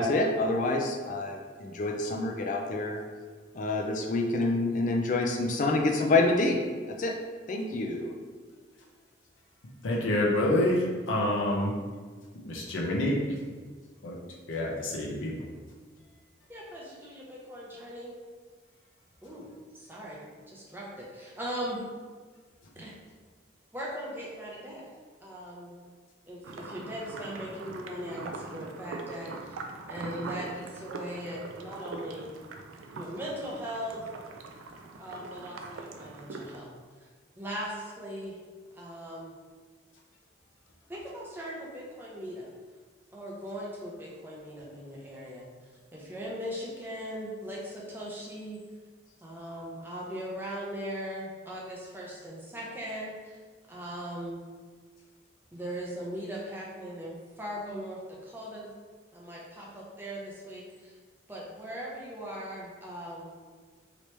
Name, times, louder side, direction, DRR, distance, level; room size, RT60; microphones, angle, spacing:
voice 1, 0.0-3.0 3.5-6.6 6.9-7.1 7.5-8.1, left 2 dB, 40° left, 1 dB, 0.4 m, -27 dB
voice 2, 9.8-11.7 12.4-13.2 14.0-14.2 14.5-15.5, left 1 dB, 85° left, -3 dB, 0.7 m, -27 dB
voice 3, 16.5-18.1 19.2-19.5 19.7-20.2 20.5-21.8 22.8-22.9 23.7-24.9 25.2-25.8 26.3-29.6 29.9-32.3 32.9-34.0 35.0-36.7 37.4-38.4 38.7-39.3 40.9-42.5 43.1-45.4 45.9-48.6 49.2-53.4 53.7-54.4 55.5-58.7 59.1-61.0 61.3-63.4, equal, 10° right, -5 dB, 0.6 m, -39 dB
sound 1, 26.4-36.6, right 3 dB, 90° right, 0.4 m, -42 dB
3.0 x 2.8 x 3.2 m, 1.5 s
head